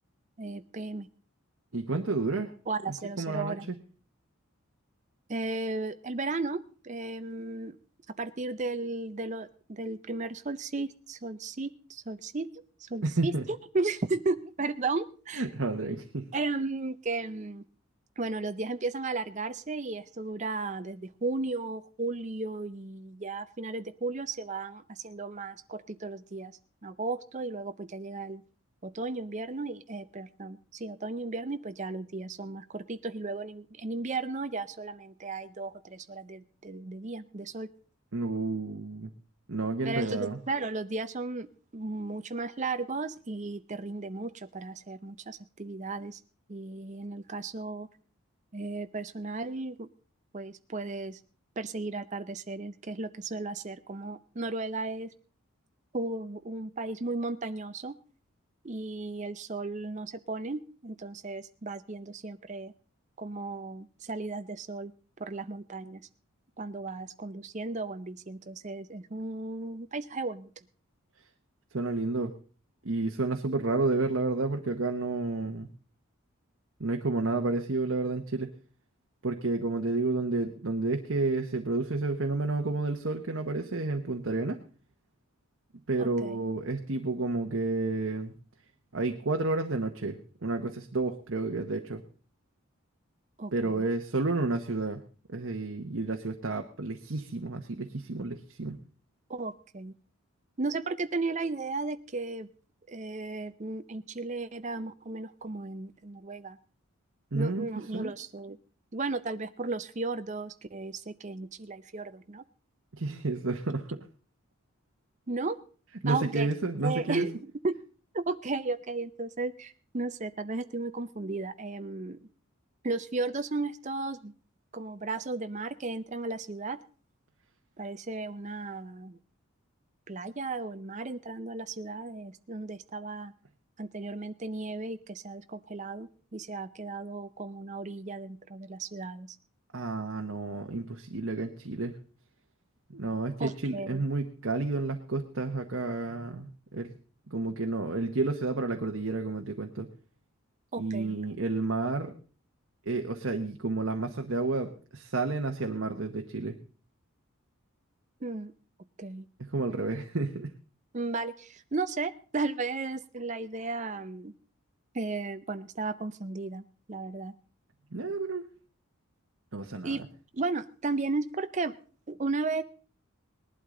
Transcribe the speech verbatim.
eh, P M ¿Y cuánto dura? o a las Así cero como la cero hora. noche. Eh, el verano, em, a partir del, de lo- del primer solsticio, solsticio, solsticio, solsticio, perdón, No, tranqui. em, que, em, bueno, los días empiezan a alargarse y esto dura desde junio, julio y ya a finales de julio se van haciendo más cortitos los días, agosto y luego pues ya llega el otoño, invierno y, eh, perdón, sí, otoño, invierno y pues ya los días son más cortitos y luego en, in- en invierno ya solamente hay dos o tres horas de, de- de día, de sol. Uh, no, qué Pero entonces, enredado. claro, los días son mucho más largos y te rinde mucho para hacer muchas actividades. Y en el caso eh, personal, pues puedes perseguir atardeceres, que es lo que suelo hacer. Como Noruega es u- un país muy montañoso y el sol no se pone, entonces vas viendo siempre como salidas de sol por las montañas cuando vas conduciendo o en bici, entonces es un paisaje bonito. Suena lindo. Y suena súper raro de ver, la verdad, porque acá no, no hay como nada parecido, la verdad, en Chile. Porque, como te digo, donde, donde es que se produce ese fenómeno como del sol que no aparece es en Punta Arenas. Ok, Pero es tipo como que hay cuatro horas de noche. Una cosa es dos, creo que es de hecho. ok, Pero es solo en una ciudad. Es- y, y la ciudad está lejísimos, así, lejísimos, lejísimos. ok. No sé por qué tenía la idea de que eh, en Chile era más o menos como en, en Noruega. No, Mm, no, no quizá. lo sé. Bueno, tal vez por los fiordos, que sé que en Chile hay fiordos, ¿no? ¿Qué es eso? ¿No? No Ah, sé ok. qué es eso, no sé qué es eso. Eh, ok, ok, entonces, no sé, tal vez estoy muy confundida. Em, los fiordos son estos como brazos de mar que entran a la ciudad. Parece una playa o el mar entrando a la ciudad, es donde estaba anteriormente nieve y que se ha descongelado y se ha quedado como una orilla dentro de las ciudades. Ah, no, imposible acá en Chile. No, es que Ok, Chile es muy cálido en las costas acá. El- como que no, el hielo se da para la cordillera, como te cuento. ok, Y ok. el mar, eh, o sea, y como las masas de agua salen hacia el mar desde Chile. Mm, ok. Es como al revés. Mm, vale, no sé, tal vez la idea, mm, eh, bueno, estaba confundida, la verdad. No, pero no pasa nada. Y bueno, también es porque una vez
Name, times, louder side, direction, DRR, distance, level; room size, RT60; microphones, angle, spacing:
voice 1, 0.4-1.1 2.7-3.7 5.3-7.8 8.1-12.5 12.8-15.5 16.3-17.6 18.2-28.4 28.8-37.7 39.8-41.5 41.7-46.2 46.5-47.9 48.5-49.9 50.3-51.2 51.6-55.1 55.9-58.0 58.6-62.7 63.2-64.9 65.2-66.0 66.6-70.5 86.0-86.4 93.4-93.8 99.3-99.9 100.6-102.5 102.9-106.6 107.3-108.6 108.9-112.4 115.3-115.6 116.1-116.5 116.8-117.7 118.1-122.2 122.8-124.3 124.7-126.8 127.8-129.2 130.1-133.3 133.8-139.4 143.4-144.0 150.7-151.4 158.2-158.5 159.0-159.3 160.9-164.3 164.9-166.6 166.9-167.3 169.8-170.0 170.3-171.8 172.1-172.6, right 3 dB, 35° right, 10 dB, 0.5 m, -35 dB
voice 2, 1.7-2.5 3.2-3.7 13.0-13.4 15.3-16.3 38.1-39.1 39.5-40.4 71.7-72.3 72.8-75.7 76.8-78.5 79.2-84.6 85.9-88.3 88.9-92.0 93.5-95.0 95.3-98.8 107.3-107.7 107.9-108.1 112.9-113.9 116.0-117.3 139.7-141.9 142.9-146.9 147.3-149.9 150.8-152.1 152.9-156.6 159.4-160.5 167.9-168.4 169.5-170.1, right 3 dB, 65° right, 3 dB, 1.0 m, -31 dB
19.0 x 11.5 x 3.8 m, 0.39 s
head